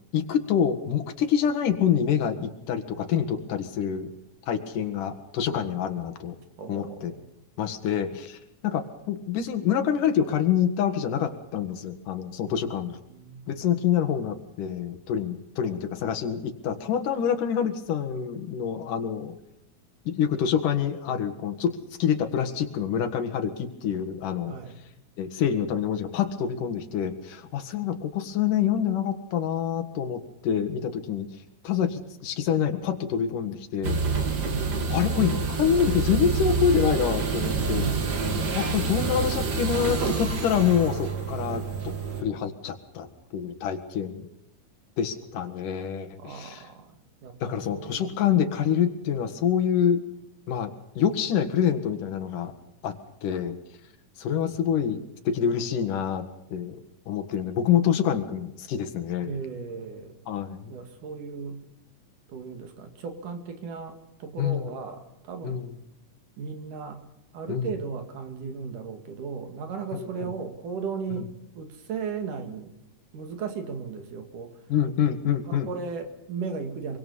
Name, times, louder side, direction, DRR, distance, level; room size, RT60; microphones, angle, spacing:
voice 1, 0.1-4.1 4.5-6.3 6.7-7.1 7.6-13.0 13.5-19.3 20.1-24.6 25.2-31.3 31.6-34.0 34.9-37.8 38.5-41.9 42.2-43.1 43.3-44.3 45.0-46.6 47.4-50.0 50.5-50.7 51.0-52.5 52.8-52.9 53.2-53.6 54.2-55.0 55.2-56.2 56.5-56.8 57.1-59.3 60.3-60.7 64.4-64.8 65.4-65.7 67.5-67.7 69.9-70.3 71.1-71.2 74.7-75.7, left 8 dB, 75° left, 8 dB, 3.3 m, -26 dB
voice 2, 6.6-7.3 12.4-12.7 13.1-13.5 24.5-24.8 34.5-34.8 37.6-38.2 46.2-46.9 47.2-48.1 54.4-54.5 59.2-60.2 60.7-61.6 62.3-65.6 66.4-67.0 67.3-72.7 73.1-74.6 75.5-77.0, right 5 dB, 75° right, 6 dB, 3.8 m, -36 dB
sound 1, 33.8-42.2, right 4 dB, 35° right, 1.9 m, -27 dB
25.0 x 24.5 x 5.5 m, 0.82 s
omnidirectional pair, 3.8 m